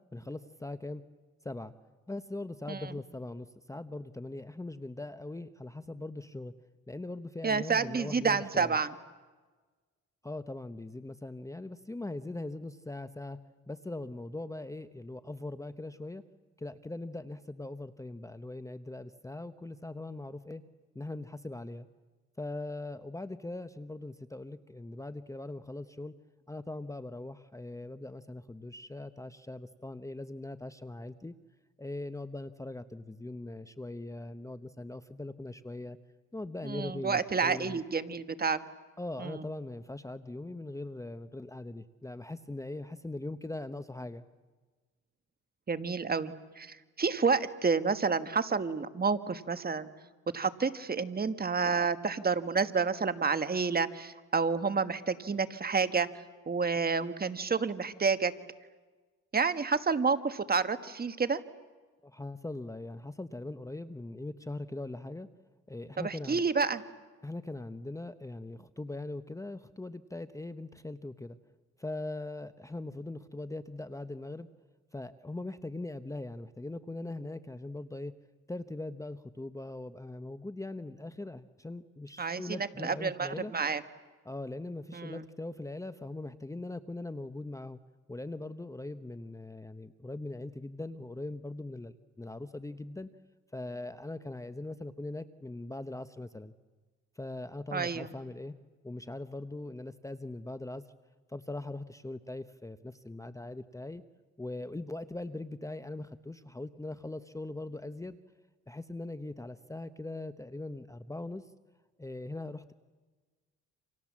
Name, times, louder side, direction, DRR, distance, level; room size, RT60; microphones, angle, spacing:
voice 1, 0.1-1.0 1.4-1.7 2.1-6.5 6.9-8.8 10.2-13.4 13.7-16.2 16.6-20.6 20.9-21.9 22.4-26.1 26.5-31.3 31.8-36.0 36.3-37.8 39.0-44.2 62.0-65.3 65.7-66.4 67.2-71.4 71.8-74.5 74.9-78.1 78.5-83.5 84.2-87.8 88.1-93.1 93.5-96.5 97.2-98.5 98.8-100.8 101.3-104.0 104.4-108.2 108.7-111.4 112.0-112.7, left 2 dB, 10° left, 12 dB, 1.0 m, -41 dB
voice 2, 7.4-8.9 36.6-38.6 39.2-39.4 45.7-49.9 50.3-56.1 56.5-58.3 59.3-61.4 66.0-66.8 82.2-83.8 84.9-85.2 97.7-98.1, right 5 dB, 30° right, 10 dB, 1.6 m, -29 dB
29.5 x 27.0 x 7.5 m, 1.3 s
cardioid pair, 90°, 30 cm